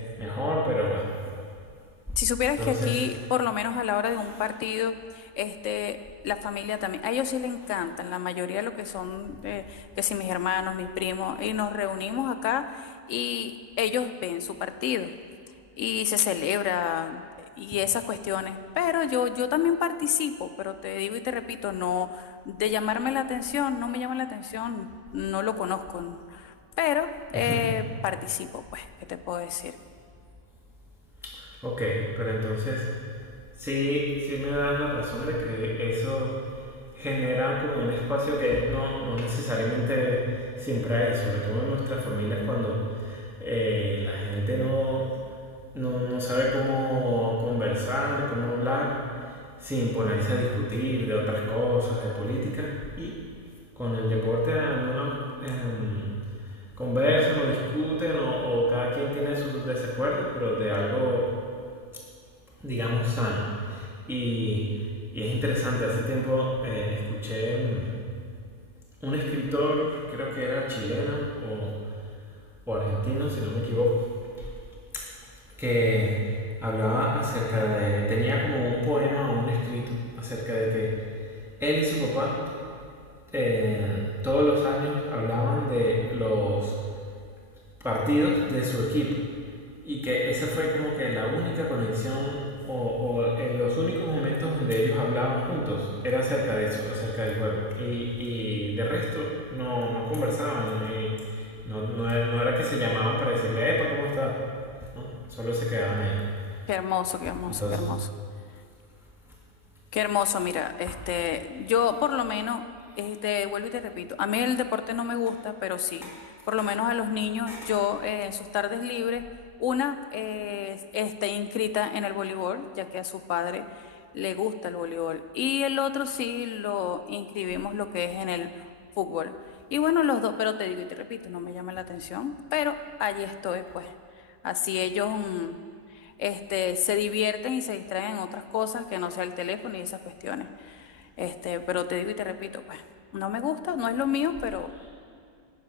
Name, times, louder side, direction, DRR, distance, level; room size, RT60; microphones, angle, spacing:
voice 1, 0.2-1.1 2.6-2.9 27.3-27.6 31.3-32.9 33.6-36.3 36.9-45.1 45.7-48.9 49.3-52.7 53.0-53.1 53.8-55.1 55.4-56.1 56.5-61.2 62.6-64.6 65.1-67.9 69.0-71.7 72.7-74.0 74.4-74.5 75.6-76.3 76.6-80.9 81.6-82.3 83.3-86.7 87.8-89.1 89.8-104.3 104.9-106.2 107.5-107.8 117.5-117.6, left 1 dB, ahead, -4 dB, 1.5 m, -27 dB
voice 2, 2.2-6.0 6.2-15.1 15.8-29.8 106.7-108.1 109.9-112.6 113.0-116.1 116.5-119.3 119.6-128.7 129.0-129.4 129.7-133.9 134.4-135.6 135.9-142.8 143.1-144.7, left 9 dB, 75° left, 12 dB, 0.9 m, -29 dB
12.0 x 9.8 x 4.8 m, 2.3 s
omnidirectional pair, 1.4 m